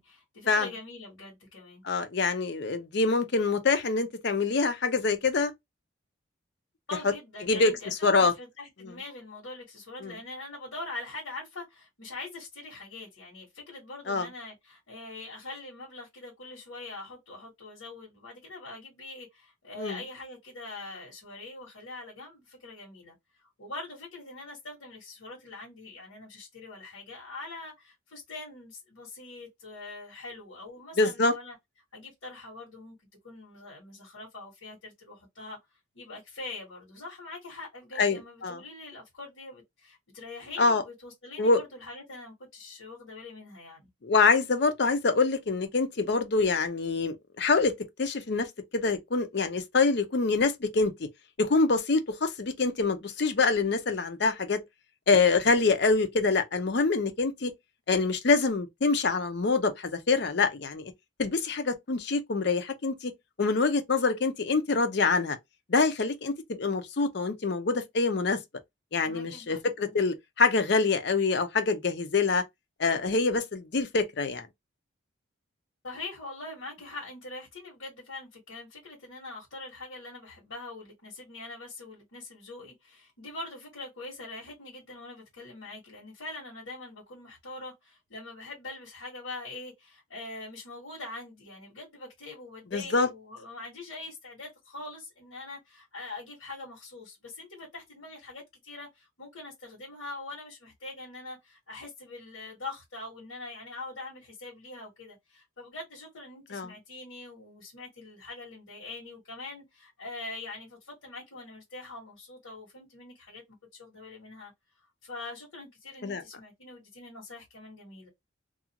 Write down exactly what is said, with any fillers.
دي فكرة فعلًا. جميلة بجد كمان. آه، يعني دي ممكن متاح إن أنتِ تعمليها حاجة زي كده؟ آه تحط جدًا، تجيبي يعني أنتِ فعلًا إكسسوارات. فتحتِ إمم. دماغي لموضوع الإكسسوارات، إمم. لإن أنا بادوّر على حاجة عارفة مش عايزة أشتري حاجات، يعني فكرة برضه إن آه. أنا آآ أخلّي مبلغ كده كل شوية أحُطّه، أحُطّه وأزوّد، وبعد كده أبقى أجيب بيه آآ إمم. أي حاجة كده سواريه وأخلّيها على جنب، فكرة جميلة. وبرضه فكرة إن أنا أستخدم الإكسسوارات اللي عندي، يعني أنا مش هاشتري ولا حاجة، على فستان س بسيط آه، حلو، أو مثلًا لو بالضبط. أنا هاجيب طرحة برضه ممكن تكون مز مزخرفة أو فيها ترتر وأحطها يبقى كفاية برضه، صح معاكِ حق بجد، أيوه. أمّا آه. بتقولي لي الأفكار دي بت بتريحيني آه. وبتوصّليني و برضه لحاجات أنا ما كنتش واخدة بالي منها يعني. وعايزة برضه عايزة أقول لِك إنِّك أنتِ برضه يعني حاولي تكتشفي لنفسِك كده يكون يعني style يكون يناسبِك أنتِ، يكون بسيط وخاص بيكِ أنتِ، ما تبُصّيش بقى للناس اللي عندها حاجات آآ غالية أوي وكده لأ، المهم إنِّك أنتِ يعني مش لازم تمشي على الموضة بحذافيرها لأ، يعني تلبسي حاجة تكون شيك ومريّحاكِ أنتِ ومن وجهة نظرِك أنتِ، أنتِ راضية عنها، ده هيخلّيكِ أنتِ تبقي مبسوطة وأنتِ موجودة في أي مناسبة، يعني معاكِ مش حق. فكرة ال حاجة غالية أوي أو حاجة تجهّزي لها آآ هي بس دي الفكرة يعني. صحيح والله معاكِ حق، أنتِ ريحتيني بجد فعلًا في الكلام، فكرة إن أنا أختار الحاجة اللي أنا باحبها واللي تناسبني أنا بس واللي تناسب ذوقي، دي برضه فكرة كويسة ريحتني جدًا وأنا باتكلم معاكِ، لإن فعلًا أنا دايمًا باكون محتارة لمّا باحب ألبس حاجة بقى إيه، آآ مش موجودة عندي، يعني بجد باكتئب وباتضايق بالضبط. وما عنديش أي استعداد خالص إن أنا أ أجيب حاجة مخصوص، بس أنتِ فتحتِ دماغي لحاجات كتيرة ممكن أستخدمها وأنا مش محتاجة إن أنا أحس بالضغط أو إن أنا يعني أقعد أعمل حساب ليها وكده. فبجد شكرًا إن أنتِ آه. سمعتيني، وسمعتِ الحاجة اللي مضايقاني، وكمان آآ يعني فضفضت معاكِ وأنا مرتاحة ومبسوطة، وفهمت منِّك حاجات ما كنتش واخدة بالي منها، فشكرًا كتير إن أنتِ لأ. سمعتيني واديتيني نصايح كمان جميلة.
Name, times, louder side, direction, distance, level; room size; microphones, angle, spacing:
voice 1, 0.0-1.8 6.9-23.2 23.6-31.5 31.9-33.0 33.2-35.6 35.9-43.9 69.0-70.0 75.8-113.4 113.7-114.5 115.0-118.1, left 2 dB, 80° left, 1.2 m, -43 dB
voice 2, 1.8-5.5 7.5-7.7 8.0-8.3 8.8-8.9 10.0-10.1 14.1-14.3 19.8-20.0 31.0-31.3 38.0-38.6 40.6-40.8 41.4-41.6 44.0-47.7 48.0-48.5 48.7-50.9 51.4-54.6 55.1-57.5 57.9-60.9 61.2-63.1 63.4-65.4 65.7-68.4 68.9-72.4 72.8-74.5 92.7-93.1 106.5-106.7 116.0-116.2, left 4 dB, 55° left, 0.5 m, -25 dB
2.4 x 2.3 x 2.8 m
head